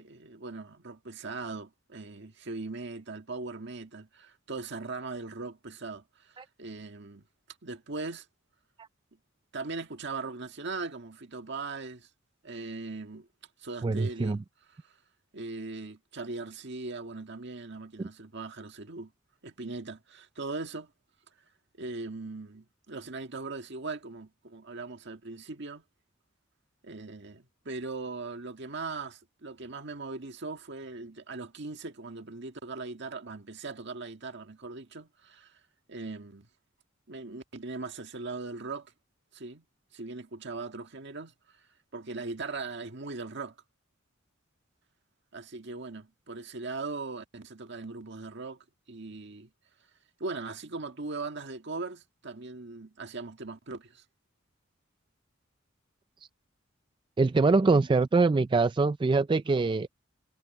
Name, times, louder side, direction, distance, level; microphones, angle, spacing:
voice 1, 0.0-7.2 7.6-8.2 9.5-12.1 12.4-13.3 13.6-14.4 14.8-15.0 15.3-19.1 19.4-20.9 21.8-25.8 26.8-35.5 35.9-36.5 37.1-38.9 39.3-39.6 39.9-41.7 41.9-43.5 45.3-49.5 50.2-54.0, right 3 dB, 60° right, 1.7 m, -39 dB
voice 2, 13.8-14.4 57.2-59.9, right 3 dB, 25° right, 0.3 m, -24 dB
head